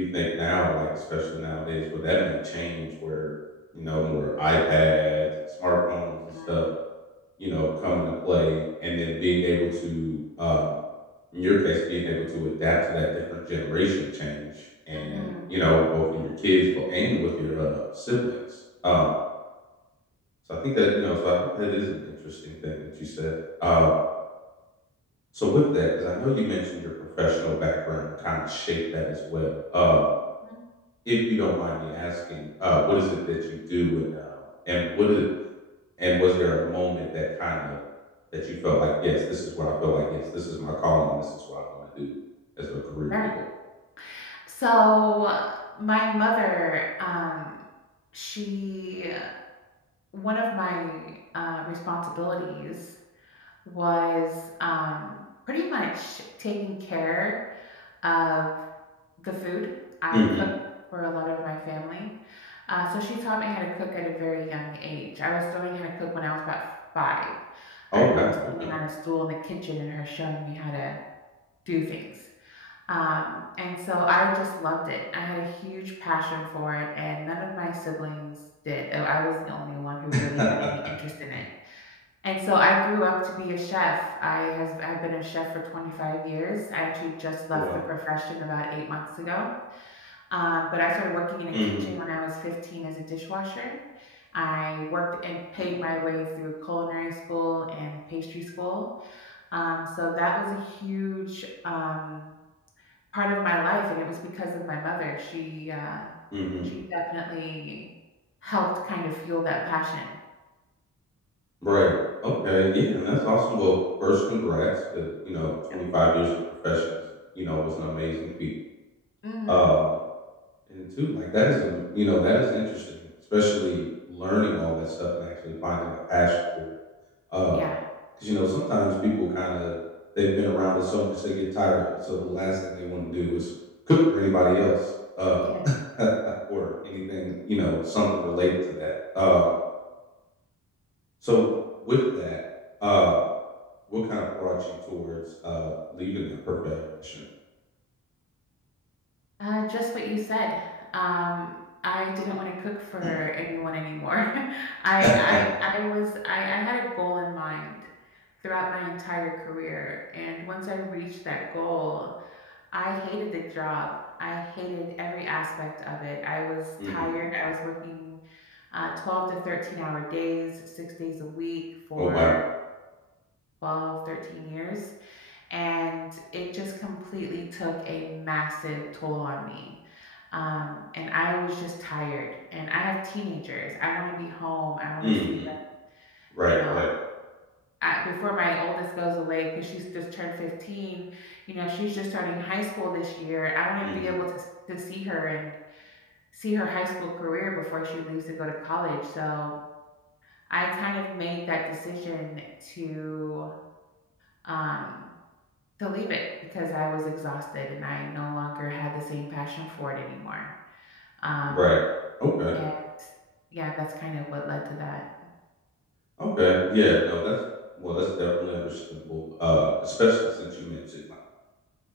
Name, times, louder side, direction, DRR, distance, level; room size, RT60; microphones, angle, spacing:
voice 1, 0.0-3.3 3.7-5.3 5.6-6.2 6.5-6.6 7.4-10.7 11.3-18.4 18.8-19.2 20.6-23.3 23.6-23.9 25.3-26.9 27.2-30.2 31.1-34.4 34.7-35.2 36.0-37.8 38.4-42.1 42.7-43.1 60.1-60.4 67.9-68.7 80.1-80.5 87.5-87.7 91.5-91.8 106.3-106.7 111.6-111.9 112.2-114.7 114.9-116.9 117.3-118.5 119.5-120.0 120.7-126.7 127.3-127.7 128.2-129.7 130.2-133.5 133.9-134.9 135.2-135.5 136.0-136.1 136.5-139.5 141.2-141.5 141.8-142.4 142.8-143.3 143.9-146.4 146.6-147.2 155.0-155.4 166.8-167.1 172.0-172.3 185.0-185.5 186.4-186.9 193.8-193.9 211.5-211.8 212.2-212.5 216.2-217.3 217.8-221.0, left 1 dB, 10° left, -9 dB, 1.0 m, -25 dB
voice 2, 14.9-15.5 30.4-30.6 43.1-43.3 44.0-45.5 45.8-47.5 48.1-49.3 50.1-52.9 53.3-55.2 55.5-58.5 59.2-59.8 60.0-60.5 60.9-66.7 66.9-71.0 71.7-72.0 72.4-78.4 78.6-82.0 82.2-102.3 103.1-106.1 106.6-107.9 108.4-110.1 119.2-119.7 127.5-127.8 135.4-135.7 149.4-151.5 151.8-157.9 158.4-163.9 164.2-171.6 171.9-172.4 173.6-185.6 186.0-186.1 186.5-186.8 187.8-196.0 196.3-199.6 200.5-203.6 204.4-205.1 205.8-206.2 206.5-210.5 210.8-211.6 212.5-213.1 213.5-215.0, left 1 dB, 40° left, -1 dB, 0.5 m, -29 dB
2.4 x 2.2 x 3.5 m, 1.1 s
wide cardioid pair, 170°, 33 cm